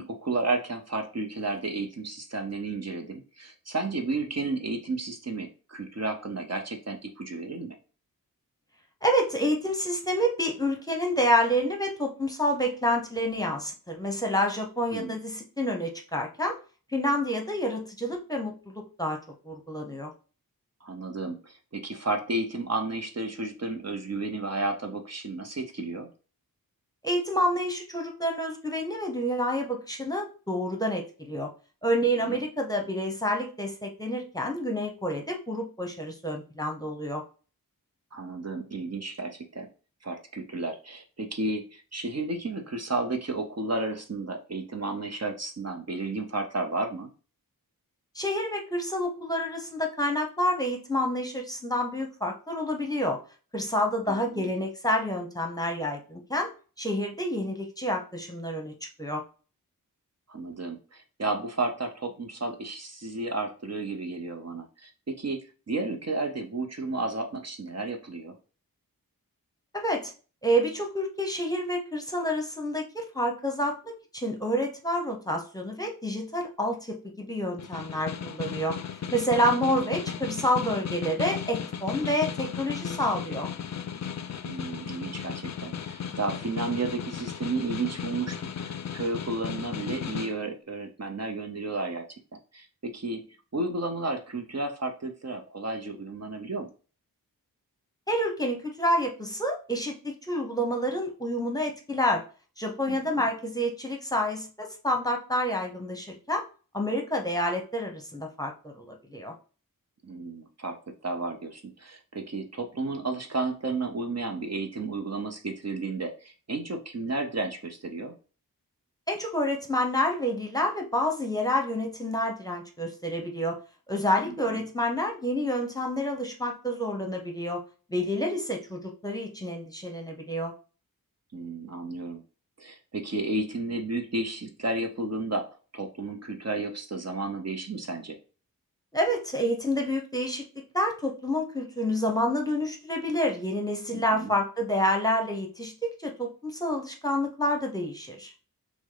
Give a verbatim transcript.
Okullar ararken farklı ülkelerde eğitim sistemlerini inceledim. Sence bir ülkenin eğitim sistemi kültürü hakkında gerçekten ipucu verir mi? Evet, eğitim sistemi bir ülkenin değerlerini ve toplumsal beklentilerini yansıtır. Mesela Hmm, Japonya'da disiplin öne çıkarken Finlandiya'da yaratıcılık ve mutluluk daha çok vurgulanıyor. anladım. Peki farklı eğitim anlayışları çocukların özgüveni ve hayata bakışını nasıl etkiliyor? Eğitim anlayışı çocukların özgüvenini ve dünyaya bakışını doğrudan etkiliyor. Örneğin Hmm, Amerika'da bireysellik desteklenirken Güney Kore'de grup başarısı ön planda oluyor. anladım. İlginç gerçekten farklı kültürler. Peki şehirdeki ve kırsaldaki okullar arasında eğitim anlayışı açısından belirgin farklar var mı? Şehir ve kırsal okullar arasında kaynaklar ve eğitim anlayışı açısından büyük farklar olabiliyor. Kırsalda Hı daha hı, geleneksel yöntemler yaygınken şehirde yenilikçi yaklaşımlar öne çıkıyor. anladım. Ya bu farklar toplumsal eşitsizliği arttırıyor gibi geliyor bana. Peki diğer ülkelerde bu uçurumu azaltmak için neler yapılıyor? Evet, eee, birçok ülke şehir ve kırsal arasındaki farkı azaltmak için öğretmen rotasyonu ve dijital altyapı gibi yöntemler kullanıyor. Mesela Norveç kırsal bölgelere ek fon ve teknoloji sağlıyor. Hımm, ilginç gerçekten. Ya, Finlandiya'daki sistemi ilginç bulmuştum. Köy okullarına bile iyi öğ öğretmenler gönderiyorlar gerçekten. Peki, bu uygulamalar kültürel farklılıklara kolayca uyumlanabiliyor mu? Her ülkenin kültürel yapısı eşitlikçi uygulamaların uyumunu etkiler. Hı Japonya'da hı. merkeziyetçilik sayesinde standartlar yaygınlaşırken Amerika'da eyaletler arasında farklar olabiliyor. Hımm, farklılıklar var diyorsun. Peki, toplumun alışkanlıklarına uymayan bir eğitim uygulaması getirildiğinde en çok kimler direnç gösteriyor? En çok öğretmenler, veliler ve bazı yerel yönetimler direnç gösterebiliyor. Hı Özellikle hı. öğretmenler yeni yöntemlere alışmakta zorlanabiliyor. Veliler ise çocukları için endişelenebiliyor. Hımm, anlıyorum. Peki, eğitimde büyük değişiklikler yapıldığında toplumun kültürel yapısı da zamanla değişir mi sence? Evet, eğitimde büyük değişiklikler toplumun kültürünü zamanla dönüştürebilir. Yeni Hı nesiller hı. farklı değerlerle yetiştikçe toplumsal alışkanlıklar da değişir.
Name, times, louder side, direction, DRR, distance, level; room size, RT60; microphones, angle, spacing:
voice 1, 0.0-7.8 14.9-15.2 20.8-26.1 32.2-32.4 38.1-39.7 40.0-47.1 54.1-54.5 60.3-68.3 79.3-79.9 84.4-92.0 92.5-93.3 93.5-96.7 102.9-103.3 110.0-110.8 111.0-118.1 124.3-124.6 131.3-132.2 132.6-138.2 143.9-144.3, right 2 dB, 45° right, 4 dB, 0.8 m, -32 dB
voice 2, 9.0-16.6 16.9-19.2 19.4-20.1 27.0-31.5 31.8-37.2 48.1-53.2 53.5-56.5 56.8-58.7 59.0-59.2 69.7-70.1 70.4-78.8 79.1-83.5 98.1-102.2 102.6-106.4 106.7-109.3 119.1-123.6 123.9-127.6 127.9-130.5 138.9-140.4 140.7-148.3, equal, 10° left, 2 dB, 1.0 m, -28 dB
Snare drum, 77.6-90.3, left 8 dB, 50° left, 0.4 m, -35 dB
5.9 x 2.2 x 3.9 m, 0.37 s
wide cardioid pair, 60°, 36 cm